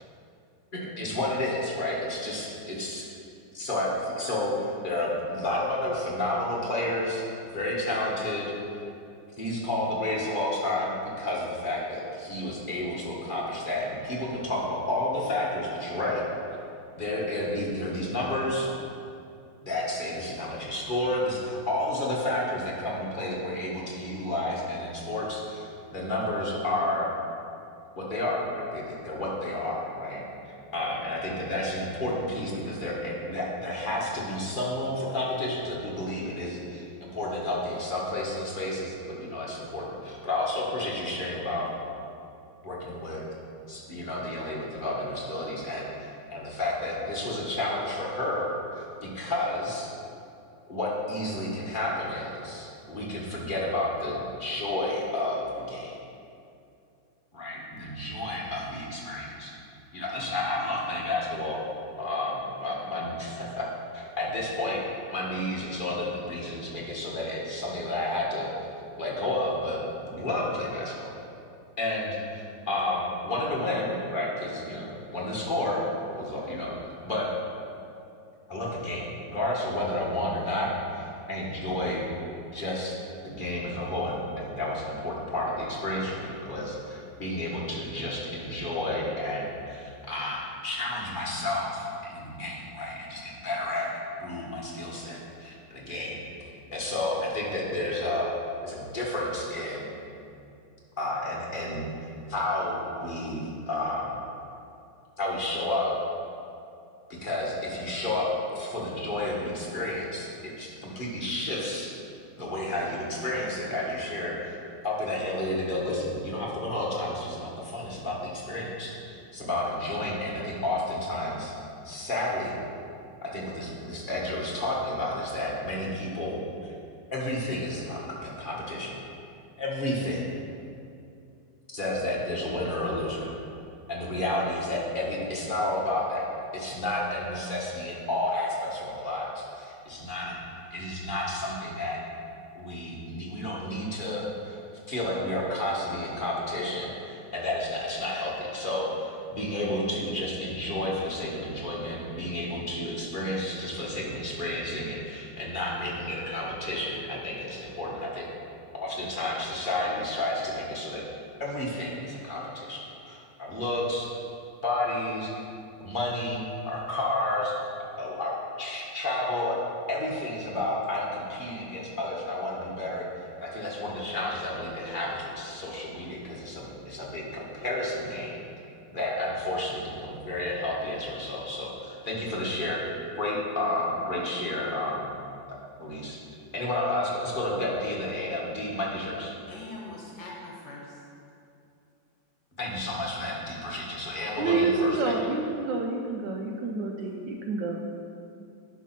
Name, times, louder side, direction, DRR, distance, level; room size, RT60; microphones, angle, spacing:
voice 1, 0.7-3.0 3.5-7.2 7.5-8.5 9.4-16.2 17.0-18.7 19.6-27.1 28.0-41.7 42.6-43.2 43.7-49.9 50.7-55.9 57.3-59.5 59.9-61.6 62.0-63.7 63.9-64.8 65.1-68.5 69.0-69.8 70.0-71.1 71.8-75.8 76.1-77.3 78.5-82.1 82.5-82.9 83.2-93.9 94.2-96.3 96.7-98.3 98.6-100.0 101.0-104.1 105.2-105.9 107.1-108.3 108.5-110.3 110.6-111.9 112.4-121.5 121.8-122.6 123.2-126.7 127.1-129.0 129.6-130.2 131.7-133.3 133.9-136.3 136.5-140.4 140.7-142.0 142.5-144.6 144.9-158.3 158.8-161.0 161.4-164.1 164.6-165.3 165.8-167.7 168.0-168.3 168.6-169.6 169.9-173.1 173.4-178.4 178.9-182.8 183.2-185.1 185.8-186.2 186.5-189.3 192.6-195.3, left 1 dB, 30° left, -5 dB, 1.4 m, -31 dB
voice 2, 189.5-191.0 197.2-197.3 197.9-198.0, left 2 dB, 65° left, -2 dB, 1.5 m, -42 dB
voice 3, 194.4-197.8, right 3 dB, 80° right, 1 dB, 1.3 m, -28 dB
11.0 x 3.7 x 5.7 m, 2.5 s
omnidirectional pair, 2.0 m